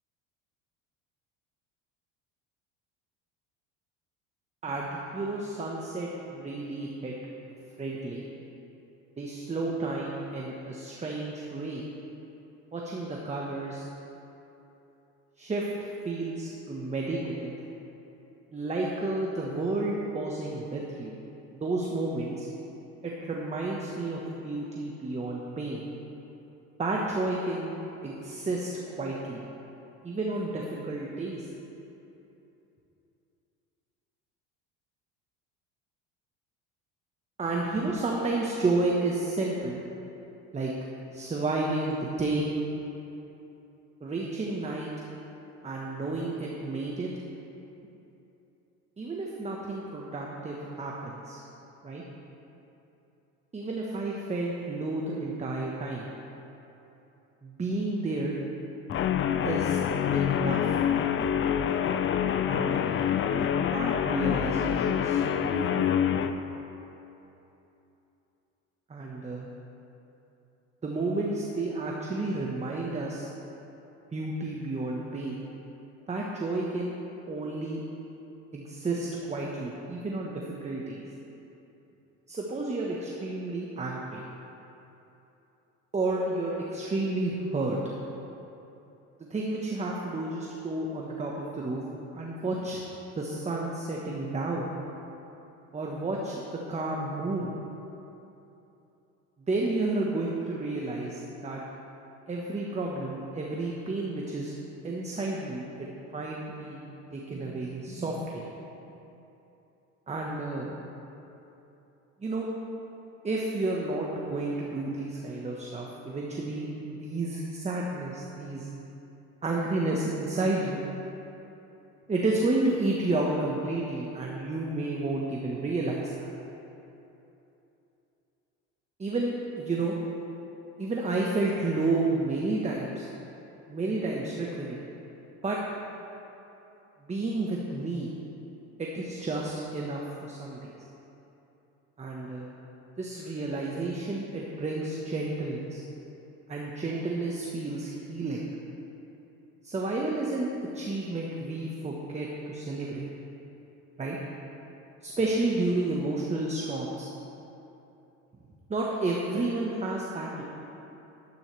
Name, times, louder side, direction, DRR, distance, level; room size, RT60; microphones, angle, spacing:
voice 1, 4.6-7.1 7.8-8.2 9.2-11.8 12.7-13.8 15.4-15.7 16.0-17.5 18.5-21.1 21.5-22.5 23.0-25.8 26.8-28.7 29.0-29.4 30.0-31.5 37.4-39.8 40.5-40.7 41.1-42.5 44.0-44.9 45.6-47.1 49.0-51.4 51.8-52.0 53.5-56.1 57.4-58.4 59.4-59.8 60.1-60.8 62.5-63.1 63.7-66.0 68.9-69.4 70.8-73.3 74.1-75.4 76.1-76.9 77.3-77.8 78.5-81.0 82.3-84.2 85.9-87.8 89.3-91.8 92.1-92.8 93.2-94.7 95.7-97.5 99.5-101.6 102.3-104.6 104.8-108.5 110.1-110.7 112.2-112.5 113.2-118.7 119.4-120.9 122.1-126.3 129.0-129.9 130.8-133.1 133.7-134.8 135.4-135.6 137.0-138.1 138.8-140.7 142.0-142.5 143.0-145.8 146.5-148.4 149.6-153.1 154.0-154.2 155.0-157.1 158.7-160.4, right 2 dB, 20° right, -2 dB, 1.3 m, -31 dB
Guitar, 58.9-66.3, left 9 dB, 35° left, 0.6 m, -26 dB
12.5 x 11.5 x 3.4 m, 3.0 s
supercardioid pair, 95°, 35 cm